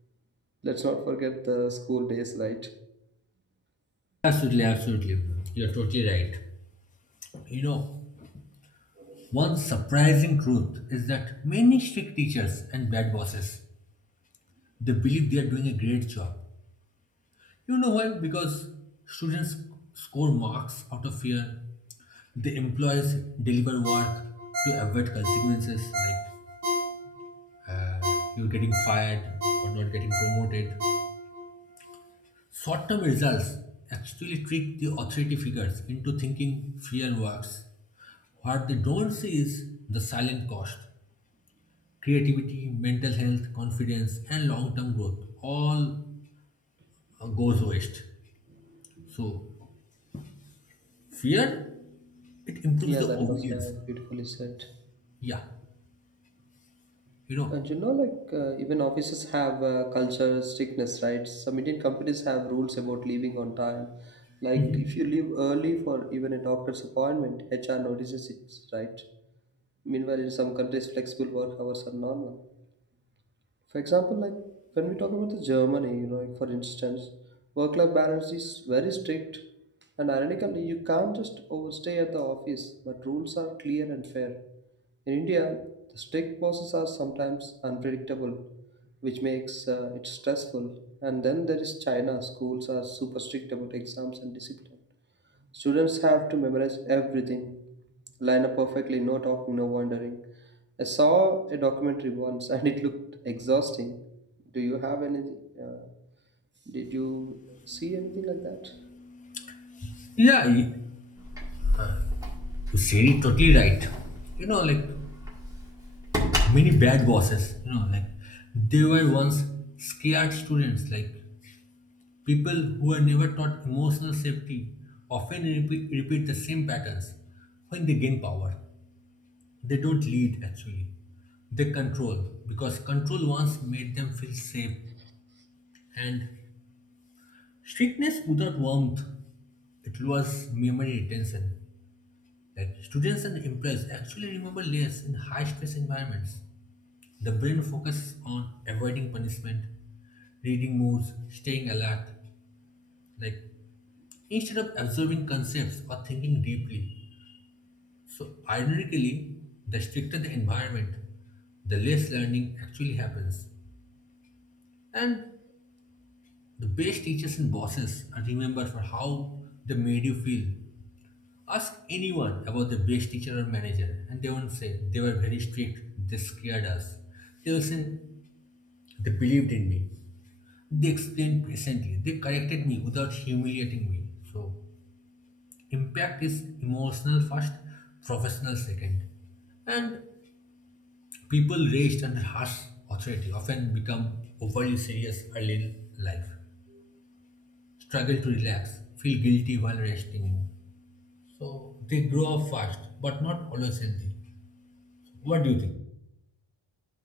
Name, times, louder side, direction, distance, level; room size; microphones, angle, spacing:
voice 1, 0.6-2.7 9.0-9.3 49.0-49.1 52.8-54.7 57.5-68.9 69.9-72.4 73.7-74.5 74.8-77.1 77.6-79.4 80.0-84.4 85.1-85.7 85.9-88.4 89.0-90.7 91.0-94.6 95.5-97.6 98.2-100.2 100.8-104.0 104.5-105.9 106.7-108.8 196.7-196.8, right 3 dB, 25° right, 0.7 m, -29 dB
voice 2, 4.2-6.4 7.3-7.9 8.2-8.3 9.3-13.6 14.8-16.3 17.4-18.7 19.1-19.6 20.0-21.6 22.1-24.2 24.6-26.2 27.6-30.8 32.5-33.6 33.9-37.6 38.0-38.2 38.4-40.8 42.0-46.0 47.2-48.1 49.1-49.4 50.1-50.2 51.1-51.6 52.2-53.7 55.2-55.4 57.3-57.5 64.6-64.8 106.8-107.0 107.7-107.8 108.8-119.5 119.8-121.1 121.4-121.6 122.3-127.1 127.7-128.6 129.6-130.9 131.5-134.7 135.9-136.3 137.3-139.1 139.8-141.5 142.6-146.4 147.2-149.6 150.2-152.0 153.2-153.3 154.3-157.4 158.1-159.3 159.7-161.0 161.6-163.4 164.9-165.2 166.6-169.3 169.6-170.6 171.5-178.0 179.0-179.9 180.7-184.5 185.7-189.0 189.7-190.0 191.3-194.2 194.4-196.4 197.9-200.5 201.4-204.1 205.2-205.7, left 2 dB, 15° left, 0.6 m, -28 dB
Ringtone, 23.8-27.3 27.7-27.8 28.0-31.5 31.9-32.0, left 1 dB, 60° right, 2.9 m, -30 dB
Keys jangling, 111.2-118.1, left 1 dB, 5° right, 1.8 m, -28 dB
11.0 x 5.7 x 2.5 m
wide cardioid pair, 75°, 48 cm